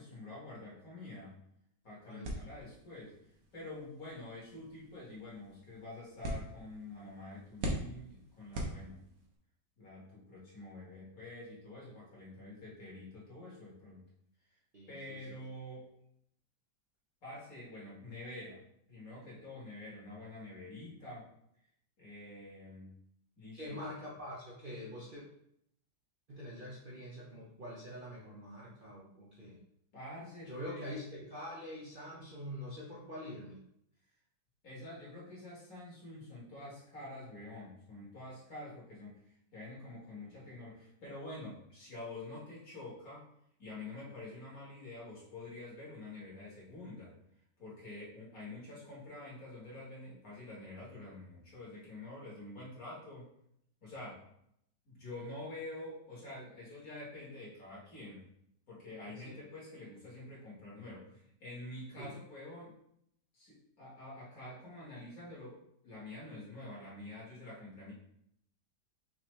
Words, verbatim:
acostumbrado a guardar comida para calentarla después. Pero bueno, es útil pues, y bueno, es que vas a estar con la mamá de tu con la, bueno, la, tu próximo bebé pues, y todo eso, para calentar el teterito, todo eso de pronto. Sí, sí, sí. Pero, pase, bueno, nevera, primero que todo, nevera, una buena neverita, eh, ¿Qué listo. marca, parce, o qué? Vos que tenés ya experiencia, como cuál será la mejor marca o, o qué. Parce, Yo veo que hay pues, Cale y Samsung, no sé por cuál irme. esa, yo creo que esas Samsung son todas caras, weón. Son todas caras porque son, ya vienen como con mucha tecnología. Pero bueno, si a vos no te choca, y a mí no me parece una mala idea, vos podrías ver una nevera de segunda. Porque hay muchas compraventas donde las venden, fácil, las neveras duran mucho, desde que uno les da un buen trato. O sea, yo no veo, o sea, eso ya depende de cada quien. Porque hay gente Sí, pues que le gusta siempre comprar nuevo. En mi caso, sí. weón, sí, a- a- acá como analizándolo, la mía no es nueva, la mía yo se la compré a mí.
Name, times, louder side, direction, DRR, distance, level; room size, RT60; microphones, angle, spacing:
voice 1, 0.0-1.4 1.8-3.2 3.5-9.0 9.8-14.0 14.9-15.9 17.2-18.6 18.9-21.3 22.0-22.9 23.4-23.8 29.9-30.8 34.6-39.2 39.5-43.2 43.6-47.1 47.6-53.3 53.8-54.2 54.9-58.3 58.7-62.7 63.3-67.9, left 2 dB, 55° left, -6 dB, 2.2 m, -47 dB
sound 1, 2.2-9.4, right 1 dB, 60° right, 1.2 m, -43 dB
voice 2, 14.7-15.2 23.5-25.2 26.3-29.6 30.5-33.6 59.2-59.4 62.0-62.1, left 1 dB, 40° right, -6 dB, 0.8 m, -45 dB
5.8 x 2.8 x 3.2 m, 0.74 s
omnidirectional pair, 1.8 m